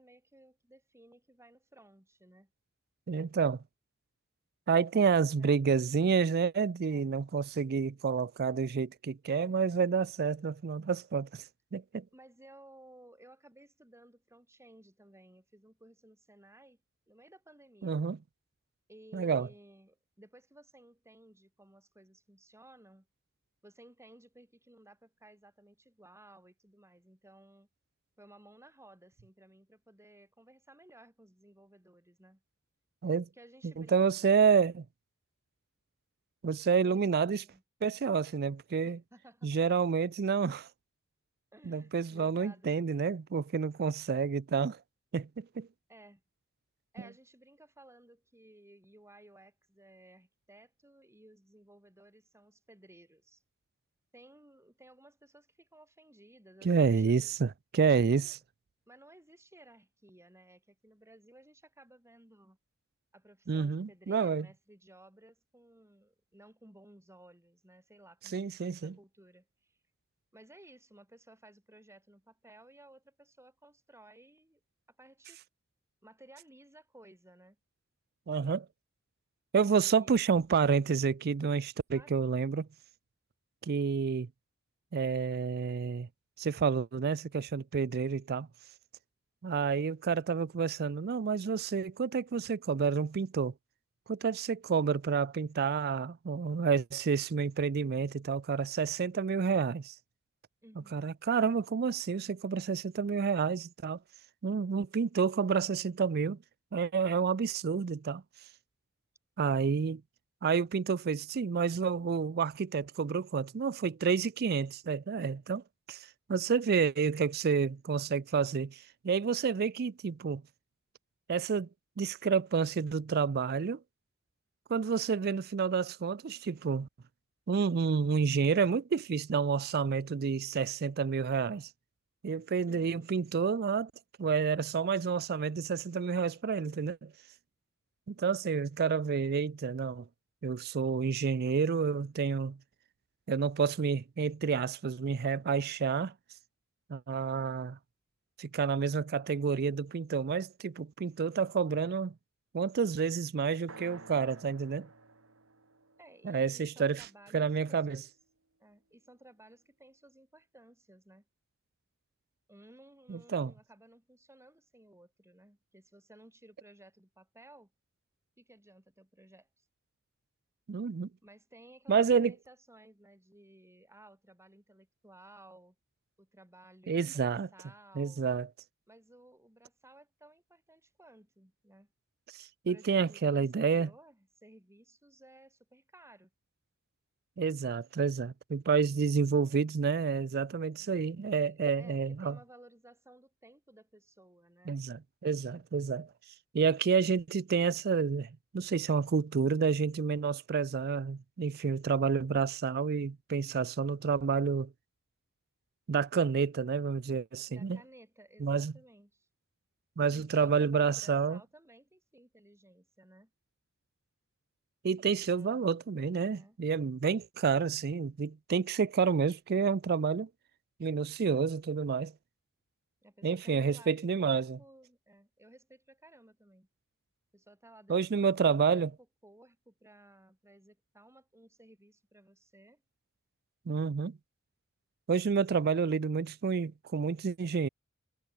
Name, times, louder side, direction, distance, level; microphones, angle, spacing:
voice 1, 0.0-2.5 5.0-5.6 6.8-7.1 12.1-16.8 17.1-18.0 18.9-23.1 23.6-27.7 28.2-32.4 33.3-34.7 36.8-37.6 38.8-39.7 41.5-42.8 45.9-46.2 46.9-53.4 54.1-57.3 57.8-58.4 58.9-62.6 63.1-69.8 70.3-74.6 74.9-75.4 76.0-77.6 79.6-80.3 81.9-82.2 100.6-101.0 132.7-133.1 156.0-158.0 158.6-161.2 162.5-167.7 168.4-169.7 171.2-175.8 176.2-178.3 178.9-181.9 182.7-186.3 190.7-190.9 191.3-194.8 207.5-209.3 210.1-213.3 215.2-215.8 216.3-216.6 223.0-226.7 227.3-228.9 229.2-232.8, right 1 dB, 15° right, 2.9 m, -58 dB
voice 2, 3.1-3.6 4.7-11.4 11.7-12.0 17.8-18.2 19.1-19.5 33.0-33.3 33.8-34.8 36.4-37.4 37.8-39.0 39.4-40.7 41.6-44.8 45.1-45.7 56.6-58.3 63.5-64.5 68.3-68.9 78.3-78.7 79.5-82.7 83.6-84.3 84.9-86.1 86.4-88.5 89.4-93.5 94.1-99.9 100.9-104.0 104.4-106.4 106.7-108.2 109.4-110.0 110.4-115.6 115.9-118.8 119.0-120.4 121.3-121.7 122.0-123.8 124.7-126.9 127.5-131.7 132.2-133.9 134.2-137.1 138.1-140.1 140.4-142.6 143.3-146.1 146.9-147.8 148.4-152.1 152.5-154.9 156.2-157.0 157.3-158.0 163.1-163.5 170.7-171.1 171.9-172.3 176.9-177.5 178.0-178.5 182.4-183.9 187.4-192.4 194.7-196.1 196.5-204.7 205.9-207.8 208.4-208.7 210.0-211.4 214.8-220.3 220.8-222.1 223.2-224.6 227.9-228.9 233.7-234.2 235.1-237.7, right 6 dB, 50° right, 0.4 m, -29 dB
sound 1, 153.7-157.6, right 3 dB, 70° right, 3.2 m, -53 dB
head